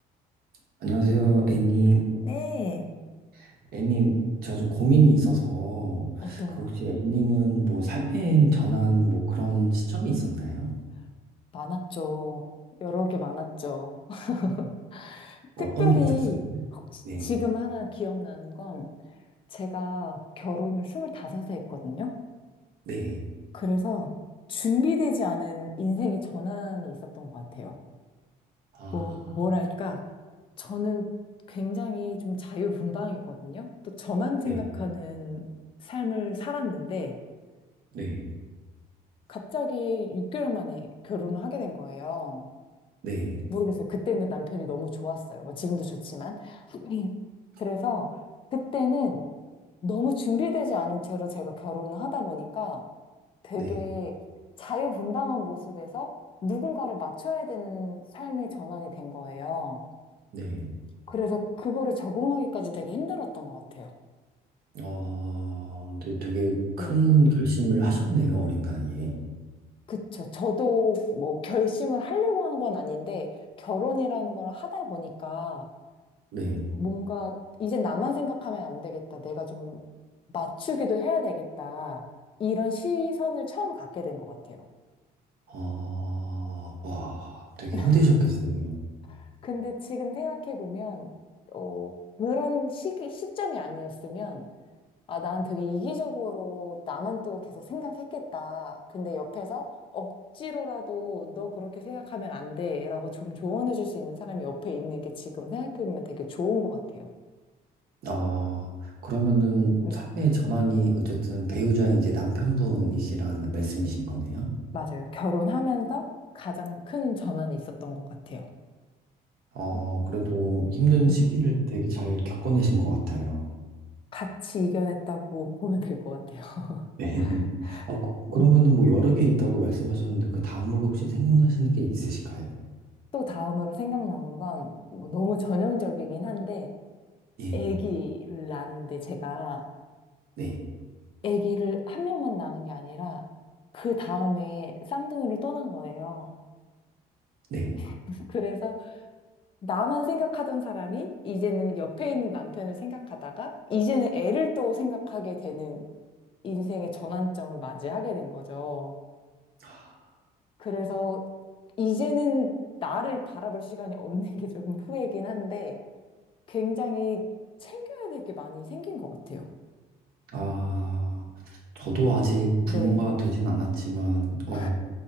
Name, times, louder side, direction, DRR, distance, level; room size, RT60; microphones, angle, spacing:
voice 1, 0.8-2.0 3.3-4.2 4.4-10.7 15.6-16.0 16.5-16.6 17.0-17.3 22.9-23.2 28.7-29.1 34.5-34.6 37.9-38.2 43.0-43.4 53.6-53.8 60.3-60.7 64.7-69.1 76.3-76.7 85.5-88.7 108.0-114.5 119.5-123.4 127.0-132.5 137.4-137.7 140.4-140.6 147.5-147.8 159.6-159.9 170.3-171.3 171.8-174.7, right 3 dB, 65° right, -1 dB, 0.8 m, -25 dB
voice 2, 2.2-2.9 6.2-6.6 7.8-7.9 11.5-12.5 12.8-16.4 16.7-18.9 19.5-22.2 23.5-24.1 24.5-27.8 28.9-30.0 30.6-31.2 31.5-35.4 35.8-37.1 39.3-42.5 43.5-47.1 47.6-48.2 48.5-49.2 49.8-52.8 53.4-54.2 54.6-56.1 56.4-59.8 61.1-63.9 66.8-67.0 69.9-73.3 73.6-75.7 76.7-79.8 80.3-82.0 82.4-84.6 87.7-87.9 89.1-89.2 89.4-91.1 91.5-94.4 95.1-99.7 99.9-100.1 100.3-107.1 109.8-110.0 114.7-116.1 116.3-118.5 121.1-121.2 124.1-126.9 127.2-127.4 127.7-127.9 128.3-128.4 133.1-136.7 137.5-139.7 141.2-143.2 143.7-146.4 147.8-149.0 149.6-155.8 156.4-158.9 160.6-161.2 161.8-162.5 162.8-165.8 166.5-167.3 167.6-169.5 172.7-173.0 174.5-174.7, left 4 dB, 30° left, 3 dB, 0.4 m, -31 dB
3.9 x 2.7 x 2.6 m, 1.3 s
cardioid pair, 110°, 17 cm